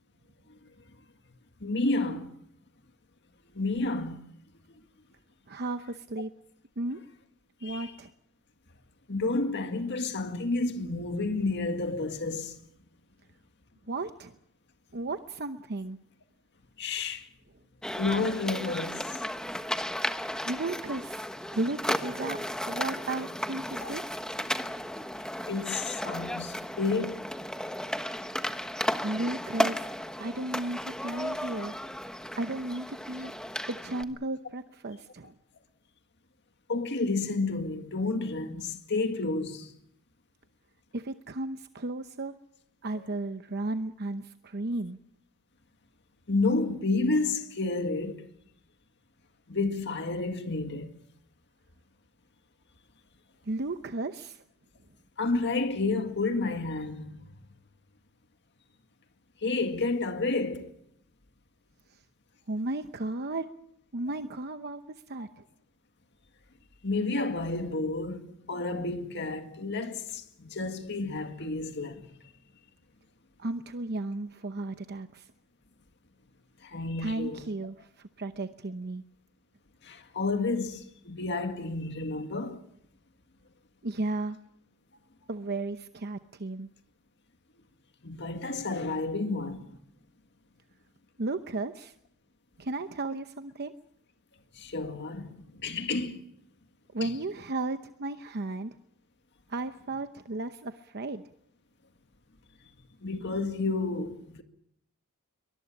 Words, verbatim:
Mia, Mia, Half asleep. Hmm? What? don't panic, but something is moving near the buses. What? What something? Shh, no one hears. Lucas. Lucas, is that what I think it is? It sounds big. Lucas, I don't want to die here. I don't want to be a jungle breakfast. Okay, listen to me. Don't run. Stay close. If it comes closer, I will run and scream. No, we will scare it with fire if needed. Lucas? I'm right here. Hold my hand. Hey, get away. Oh my god. Oh my god, what was that? Maybe a wild boar or a big cat. Let's just be happy is left. I'm too young for heart attacks. Thank Thank you. you for protecting me. Always be our team, remember? Yeah, a very scared team. But a surviving one. Lucas, can I tell you something? Sure. When you held my hand, I felt less afraid. Because you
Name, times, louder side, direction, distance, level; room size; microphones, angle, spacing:
voice 1, 1.6-2.3 3.5-4.2 7.6-7.9 9.1-12.6 16.8-17.3 18.0-19.1 23.8-23.9 25.5-27.3 36.7-39.7 46.3-48.3 49.5-50.9 55.2-57.2 59.4-60.7 66.8-72.1 76.6-77.4 79.8-82.6 88.0-89.6 94.5-96.2 97.0-97.1 103.0-104.4, left 3 dB, 55° left, 1.9 m, -30 dB
voice 2, 5.5-6.3 6.8-7.0 7.6-8.1 13.9-14.3 14.9-16.0 20.4-21.3 21.5-24.2 28.5-28.6 29.0-29.9 30.2-31.7 32.4-33.3 33.7-35.3 40.9-42.3 42.8-45.0 53.5-54.4 62.5-63.5 63.9-65.4 73.4-75.3 77.0-79.0 83.8-84.4 85.3-86.7 91.2-91.9 92.6-93.7 96.9-98.8 99.5-101.2, right 2 dB, 50° right, 0.9 m, -34 dB
sound 1, 17.8-34.0, left 1 dB, 5° left, 1.2 m, -34 dB
23.5 x 21.0 x 7.2 m
head